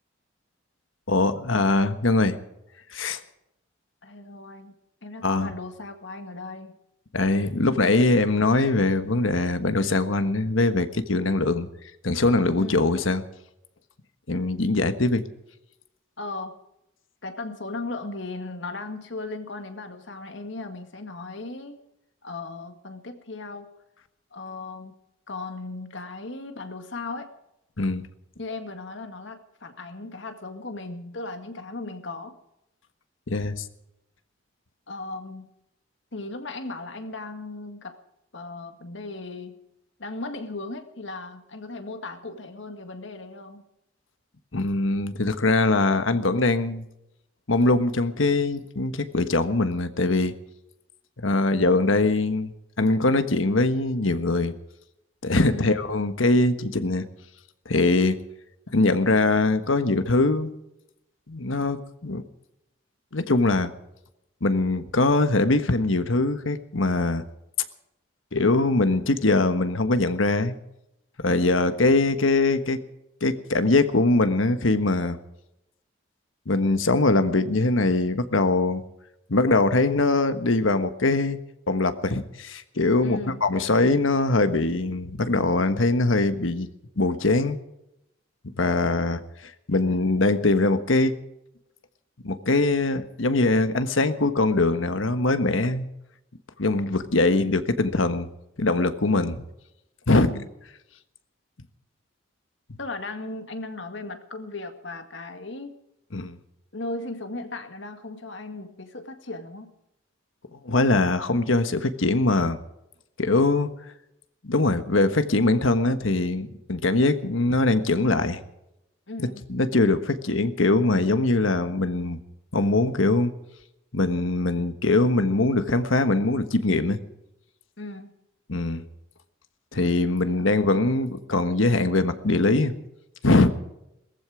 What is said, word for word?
Ủa, à, Ngân ơi, Hello anh, em đang có bản à, đồ sao của anh ở đây. đây, lúc nãy em nói về vấn đề bản đồ sao của anh ấy, với về cái trường năng lượng, tần số năng lượng vũ trụ hay sao? Em diễn giải tiếp đi. Ờ, cái tần số năng lượng thì nó đang chưa liên quan đến bản đồ sao này. Em nghĩ là mình sẽ nói ở phần tiếp theo. Ờ, còn cái bản đồ sao ấy, Ừ, như em vừa nói là nó là phản ánh cái hạt giống của mình, tức là những cái mà mình có. yes. Ờ, thì lúc nãy anh bảo là anh đang gặp ờ, vấn đề đang mất định hướng ấy, thì là anh có thể mô tả cụ thể hơn cái vấn đề đấy được không? Ừm, thì thực ra là anh vẫn đang mông lung trong cái các lựa chọn của mình mà, tại vì ờ, dạo gần đây anh có nói chuyện với nhiều người theo cái chương trình này, thì anh nhận ra có nhiều thứ nó nói chung là mình có thể biết thêm nhiều thứ khác mà kiểu mình trước giờ mình không có nhận ra ấy. Và giờ cái cái cái cái cảm giác của mình á, khi mà mình sống và làm việc như thế này bắt đầu bắt đầu thấy nó đi vào một cái vòng lặp rồi, kiểu một cái Ừ. vòng xoáy nó hơi bị bắt đầu anh thấy nó hơi bị buồn chán, và mình đang tìm ra một cái một cái giống như ánh sáng cuối con đường nào đó mới mẻ, giống vực dậy được cái tinh thần, cái động lực của mình. Tức là đang anh đang nói về mặt công việc và cái Ừ. nơi sinh sống hiện tại nó đang không cho anh một cái sự phát triển đúng không? Không phải là không cho sự phát triển mà kiểu đúng rồi, về phát triển bản thân á, thì mình cảm giác nó đang chững lại, nó, Ừ. nó chưa được phát triển kiểu mà giống như là mình mong muốn, kiểu mình mình kiểu mình muốn được khám phá, mình muốn được chiêm nghiệm á. Ừ. Ừ. Thì mình đang vẫn còn giới hạn về mặt địa lý.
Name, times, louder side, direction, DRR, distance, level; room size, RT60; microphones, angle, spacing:
voice 1, 1.1-2.4 2.9-3.2 5.2-5.5 7.1-11.7 12.0-13.2 14.3-15.3 27.8-28.1 33.3-33.6 44.5-46.9 47.5-50.3 51.2-54.5 55.2-57.1 57.6-58.2 58.7-60.5 61.3-62.2 63.1-63.7 64.4-67.2 68.3-70.5 71.2-72.8 73.2-75.2 76.5-78.8 79.3-81.4 81.7-86.7 87.0-87.6 88.6-91.2 92.2-95.9 96.6-98.3 98.6-99.4 100.1-100.3 106.1-106.4 110.5-112.6 113.2-113.7 114.4-118.4 119.5-122.2 122.5-123.3 123.9-127.0 128.5-128.8 129.7-132.7 133.2-133.5, left 2 dB, 90° left, 10 dB, 1.4 m, -22 dB
voice 2, 4.0-6.8 12.6-12.9 16.2-16.6 17.2-21.8 22.2-23.7 24.3-24.9 25.3-27.3 28.4-32.4 34.9-35.5 36.1-38.0 38.3-39.5 40.0-43.7 55.5-55.7 83.0-83.4 100.2-100.5 102.8-105.7 106.7-109.7 119.1-119.4 127.8-128.1 130.2-130.6, left 2 dB, 70° left, 7 dB, 2.0 m, -37 dB
19.0 x 14.5 x 5.0 m, 0.84 s
head